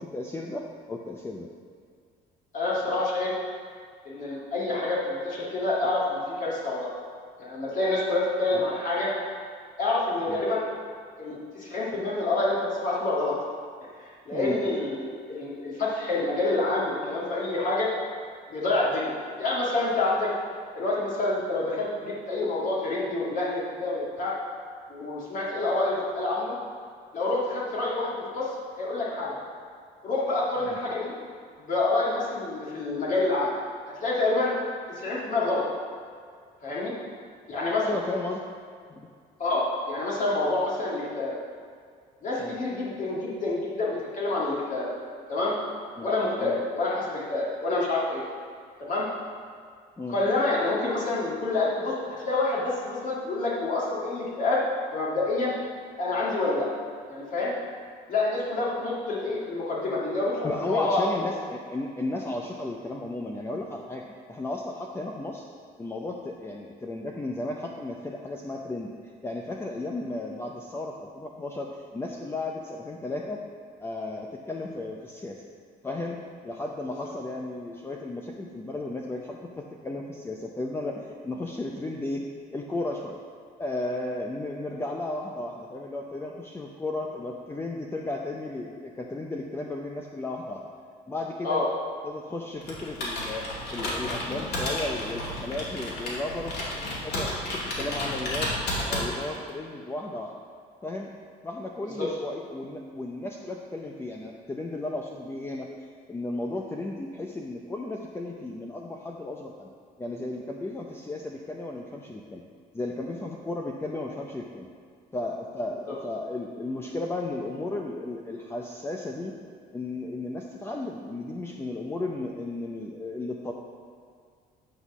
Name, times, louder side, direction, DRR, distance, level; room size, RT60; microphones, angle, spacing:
voice 1, 0.0-1.5 8.5-8.6 10.3-10.4 14.3-14.6 30.6-30.8 37.8-38.4 38.9-39.1 42.4-42.6 46.0-46.1 46.4-46.6 50.0-50.2 60.4-65.4 65.8-68.9 69.2-73.4 73.8-75.4 75.8-82.2 82.5-83.2 83.6-90.6 91.1-91.6 92.0-96.6 97.0-98.5 98.8-100.3 100.8-101.1 101.4-109.7 110.0-112.4 112.7-114.7 115.1-119.3 119.7-123.5, left 2 dB, 15° left, 0 dB, 0.6 m, -34 dB
voice 2, 2.5-3.4 4.1-6.9 7.4-9.1 9.8-10.6 11.2-13.4 14.0-17.9 18.5-20.3 20.7-24.3 24.9-26.5 27.1-29.3 30.0-31.1 31.6-33.5 33.9-34.5 34.9-35.6 36.6-36.9 37.5-38.0 39.4-41.3 42.2-44.9 45.3-45.5 46.0-48.2 48.8-49.1 50.1-54.6 54.9-55.5 56.0-56.7 57.1-57.5 58.1-61.3 91.4-91.7 101.9-102.1, left 2 dB, 50° left, -6 dB, 1.9 m, -27 dB
Computer keyboard, 92.6-99.5, left 1 dB, 70° left, 2.4 m, -32 dB
10.5 x 4.0 x 6.1 m, 2.1 s
cardioid pair, 110°, 17 cm